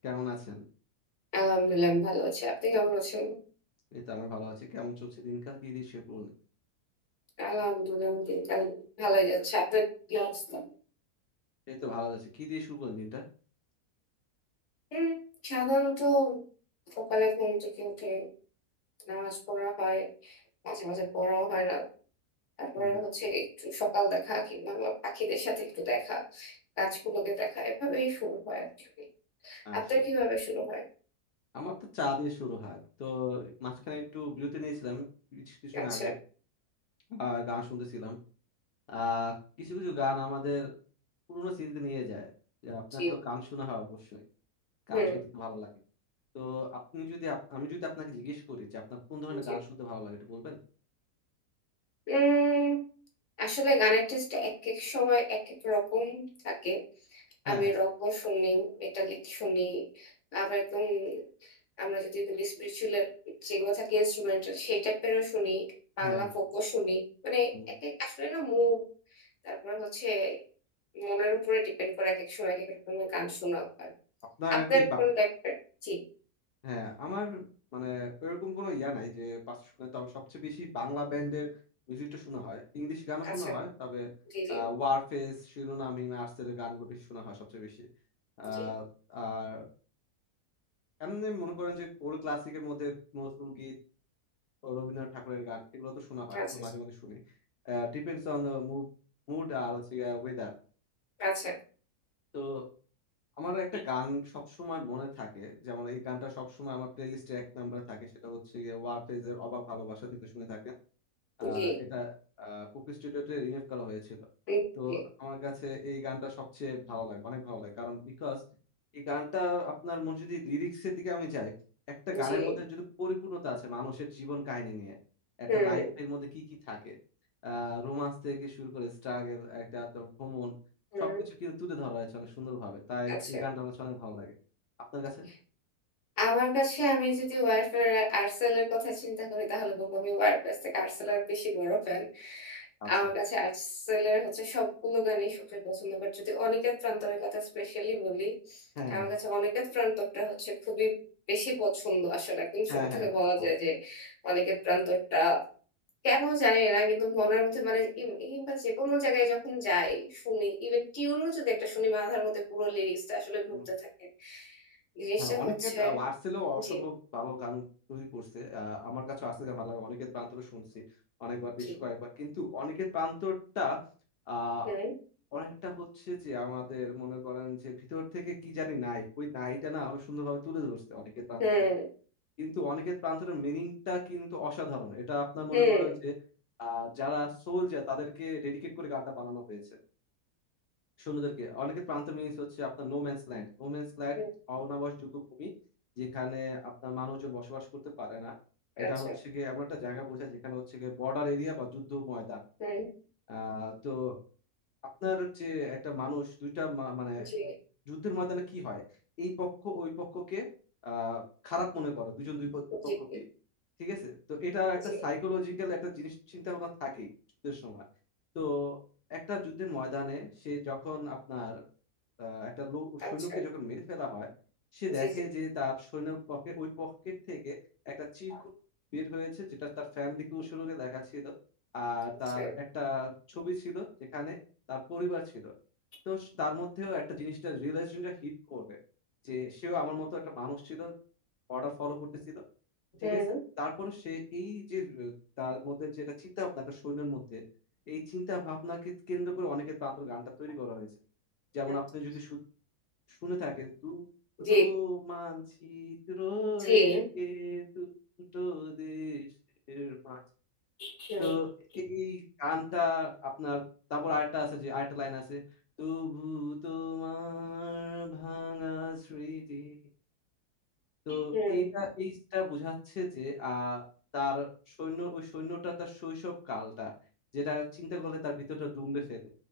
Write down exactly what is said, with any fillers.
কেমন আছেন? আলহামদুলিল্লাহ আমি ভালো আছি। আপনি কেমন আছেন? এই তো আমি ভালো আছি। কেমন চলছে দিনকাল? কি দিয়ে শুরু করলেন? আলহামদুলিল্লাহ দিনকাল ভালোই যাচ্ছে। আপনার কি অবস্থা? এই তো ভালো যাচ্ছে। কি দিয়ে শুরু করলেন দিনটা? হুম, সাধারণত সকালে ঘুম থেকে উঠে নামাজ পড়া হয়। মাঝে, মাঝে পড়াও হয় না। তারপরে হুম, হচ্ছে একটু সকাল দেখা কিংবা আমার পাখিদের সাথে একটু দেখা, গাছগুলোকে দেখা এভাবেই শুরু হয় আরকি। আপনার আচ্ছা। কিভাবে শুরু হয়? আমার তো চা দিয়ে শুরু হয়। তো মাঝখানে একটু বিরতি নিয়েছিলাম কিছু কিছুদিন আচ্ছা, আগে। আ গান শুনতেছিলাম। আ কিছু, কিছু গান আমাদের পুরোনো স্মৃতিতে নিয়ে যায়। যে আপনার জি। তো গান শোনা হয় অবশ্যই। গান হুম, শুনতে তো ভালো লাগে। তো আপনি যদি আপ আমি যদি আপনাকে জিজ্ঞেস করি যে আপনার কোন ধরনের জি। গান শুনতে ভালো লাগে একটু বলবেন? উম আসলে গানের টেস্ট একেক সময় একেক রকম থাকে। হ্যাঁ, আমি রকও শুনি, মেটালিক শুনি। আবার একদম আমরা যদি বলি স্পিরিচুয়াল এর যেগুলো থাকে ইন্সট্রুমেন্টাল সেই টাইপেরও শুনি। বাংলা হ্যাঁ। ফোকও শুনি। মানে হুম, একেক আসলে না মুড তারপরে হচ্ছে মনের উপরে ডিপেন্ড করে একেক সময় একেক রকমের গান শোনা হয়। আপনার কি আপনার বা কোন টাইপের জি, হ্যাঁ, আমার মানে ওইরকম কোনো ইয়া নাই যে পাঁচটা শুনে তবে সবচেয়ে বেশি বাংলা ব্যান্ডের মিউজিকটা শোনা হয়। ইংলিশ গানও শোনা আচ্ছা। হয়। তবে জি, জি, আ ওয়ারফেজ, শিরোনামহীন, আর্টসেলের গানগুলো বেশি শোনা হয় সবচেয়ে বেশি। আ জি। আর এমনি মনে করেন যে ওল্ড ক্লাসিকের মধ্যে নজরুল গীত ও রবীন্দ্রনাথ ঠাকুরের গান এগুলো তো শোনা হয়। আচ্ছা, এগুলো মাঝে, মাঝে শুনি। অ্যা depends on the mood mood আর হচ্ছে গিয়ে ওয়েদার। আচ্ছা। তো আমার একটা গান সবসময় মনে থাকে। যেমন এই গানটা সবসময় আমার প্লেলিস্টে এক নম্বরে থাকে। সেটা হচ্ছে গিয়ে ওয়ারফেজের 'অবাক ভালোবাসা' যদি শুনে থাকেন। আ জি, এটা আ কোকি স্টুডিওতে রিমেক করা হয়েছিল। জি, তো জি। আমার কাছে এই গানটা সবচেয়ে ভালো লাগে, অনেক ভালো লাগে। কারণ বিকজ এই গানটা আপনার মন যদি লিরিক্স এর দিকে আমি যাই, একটা জি। গানের মধ্যে যদি পরিপূর্ণতা আছে মানুষের জীবন কাহিনী নিয়ে। একটা হুম, লাইফ এর মধ্যে কি, কি থাকে। আ রোমান্স থেকে শুরু করে স্ট্রাগল, একটা তো ভ্রমণ হুম। সবকিছু কিন্তু তুলে ধরা হয়েছে অনেক সুন্দরভাবে। তাই এই আচ্ছা। গানটা আমার কাছে অনেক ভালো লাগে। আপনার কাছে? আমার কাছে আমি যদি ওয়ারফেয়ার আর্টসেল এর কথা চিন্তা করি তাহলে বলব আমি ওয়ারফেজ থেকে আর্টসেল এর বেশি বড় ফ্যান। আচ্ছা, আমার কাছে আর্টসেল এর হচ্ছে সবগুলো গানই সবচেয়ে পছন্দ। বাট যদি অনিকেত প্রান্তরের কথা স্পেশালি বলি, হ্যাঁ, হ্যাঁ, আমার কাছে অনিকেত প্রান্তরটা হচ্ছে খুবই বেশি পছন্দ আসলে। একদম ছোট হ্যাঁ, হ্যাঁ, থেকে বলা যায় যে অবশ্যই। অনিকেত প্রান্তরটা কেন জানি না কিন্তু মনের মধ্যে মানে ই কিংবা যেকোনো জায়গায় যখন যাই, শুনি, ইভেন টিউনও যদি একটা শুনি মাথার মধ্যে পুরো লিরিক্সটা আসলে হুম। ঘুরতে থাকে। হ্যাঁ, জিনিসটা অনিকেত হচ্ছে আ আর্টসেলও জি, অসম্ভব ভালো গান তৈরি করছে। আ আমার কাছেও আর্টসেল গান ভালো লাগে। অনিকেত প্রান্তরও শুনছি অনেকবার, জি। বেশ কয়েকবার। কিন্তু অনিকেত প্রান্তরটা আ হুম, অনেকটা হচ্ছে যে আমাদের মনে করেন যে ভিতর থেকে কি জানি নাই, ওই নাইটা না অনেক সুন্দরভাবে তুলে ধরছে অনিকেত প্রান্তরে। হুম, কিন্তু অনিকেত প্রান্তরের মিনিংটা কিন্তু অসাধারণ। এটা আপনার মনে হুম, করেন যে আ যারা সোলজার তাদেরকে ডেডিকেট করে গানটা বানানো হয়েছে। সৈন্যদেরকে। অনেকের প্রান্ত মিনস হচ্ছে আপনার no man's land. No man's land হুম, অনাবাসযোগ্য ভূমি। যেখানে আপনার মানুষজন বসবাস করতে পারে না। এটা আচ্ছা, হচ্ছে গিয়ে এমন একটা জায়গা বোঝায় যেখানে হচ্ছে গিয়ে বর্ডার এরিয়া বা যুদ্ধ ময়দান। হুম, আ তো আপনার যে একটা মানুষ দুই টা মা মানে জি, যুদ্ধের ময়দানে কি হয়? এই পক্ষ ওই পক্ষকে আ খারাপ মনে করে দুই জন দুই প জি, পক্ষকেই। ঠিক আছে? তো এটা একটা জি, সাইকোলজিক্যাল একটা জিনিস চিন্তাভাবনা থাকেই যুদ্ধের সময়। তো একটা যুদ্ধের ময়দানে সে যখন আপনার আ একটা লো আচ্ছা, সৈন্যকে যখন মেরে ফেলা হয়, সে জি, জি, দেখে যে তার সৈন্য পকে ওই পকেট থেকে একটা চিরকুট বের হয়েছে যেটা তার ফ্যামিলি কৌশলকে লেখা ছিল। আর আচ্ছা, তার একটা ছবি ছিল যেখানে তার পরিবার ছিল। তো স তার মধ্যেও একটা জিনিসটা রিয়ালাইজেশন টা হিট করবে। যে সেও আমার মতো একটা মানুষ ছিল, অর্ডার ফলো করতেছিল। ঠিক আছে? হুম, তারপরে সে এই যে র তার মধ্যে যে একটা চিন্তাভাবনা একটা সৈন্যের মধ্যে, এই চিন্তা ভাবনাকে কেন্দ্র করে অনেকের প্রান্তর গানটা তৈরি করা হয়েছে। যেমন হুম, আপনি যদি শু শুনে থাকেন, জি, দুটো মানচিত্র জি, এঁকে দুটো দেশের মাঝ তো হুম, এই গানটা আপনার তারপর আরেকটা আছে যে আরেকটা লাইন আছে, তবু তোমার ভাঙা স্মৃতি তো হুম, এইটা এইটা বোঝাচ্ছে যে আ তার সৈন্য ওই সৈন্যটা তার শৈশব কালটা, যেটা চিন্তা করলে তার ভিতরটা দুমড়ে ফেলে।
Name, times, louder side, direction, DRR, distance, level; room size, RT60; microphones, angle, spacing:
voice 1, 0.0-0.6 3.9-6.3 11.7-13.2 22.8-23.0 29.6-29.8 31.5-35.1 35.3-36.1 37.1-38.2 38.9-40.7 41.3-42.3 42.6-44.2 44.9-45.7 46.3-50.6 57.5-57.7 66.0-66.3 67.5-67.7 74.4-75.0 76.6-77.4 77.7-81.5 81.9-84.1 84.5-87.8 88.4-88.8 89.1-89.7 91.0-93.7 94.6-97.2 97.6-98.9 99.3-100.5 102.3-102.7 103.4-110.7 111.4-112.1 112.4-114.3 114.8-118.4 118.9-121.5 122.1-124.9 125.4-127.0 127.4-130.5 131.0-134.3 134.9-135.3 142.8-142.9 148.8-149.1 152.7-153.5 163.5-163.6 165.2-170.8 171.2-173.8 174.3-174.7 175.3-181.4 182.4-186.1 186.6-189.8 191.0-194.2 194.5-195.5 196.0-197.7 198.0-198.3 198.8-202.4 203.3-204.2 205.0-207.3 207.9-208.8 209.2-210.5 210.8-212.6 213.1-213.2 213.8-217.1 217.4-217.8 218.3-218.8 219.1-221.6 222.2-224.3 224.7-227.6 227.9-228.5 228.9-231.3 231.7-233.9 234.1-234.4 234.7-235.5 236.1-238.8 239.2-240.9 241.5-242.3 243.0-243.2 243.6-245.1 245.4-247.4 247.9-250.9 251.5-252.4 253.2-254.1 254.5-257.9 258.3-259.3 259.7-260.2 261.2-261.5 261.7-263.6 263.9-265.4 265.8-269.8 271.1-273.9 274.1-276.9 277.3-279.3, left 3 dB, 90° left, 0 dB, 0.5 m, -36 dB
voice 2, 1.3-3.4 7.4-10.6 14.9-15.2 15.4-16.4 17.0-18.3 19.1-20.4 20.6-21.8 22.6-28.7 29.4-30.8 35.7-36.1 42.9-43.2 44.9-45.2 49.3-49.6 52.1-52.8 53.4-56.8 57.1-61.5 61.8-63.1 63.4-65.7 66.0-67.5 67.8-68.8 69.4-70.4 70.9-73.9 74.7-75.5 75.8-76.0 83.2-83.6 84.3-84.6 88.5-88.7 96.3-96.7 101.2-101.6 111.4-111.8 114.5-115.0 122.1-122.5 125.5-125.9 130.9-131.2 133.1-133.4 136.2-148.6 148.9-151.0 151.3-155.4 156.0-164.6 165.0-166.0 166.6-166.8 171.6-171.8 174.6-174.9 181.4-181.9 185.5-186.0 194.2-194.3 198.8-199.1 202.6-202.8 207.3-207.5 212.8-212.9 214.9-215.0 223.0-223.4 225.0-225.1 232.4-232.5 243.0-243.4 251.7-251.8 254.4-254.7 256.6-257.0 260.8-261.3 271.1-271.6, left 1 dB, 55° left, 1 dB, 1.1 m, -30 dB
4.2 x 2.5 x 2.4 m, 0.38 s
omnidirectional pair, 1.7 m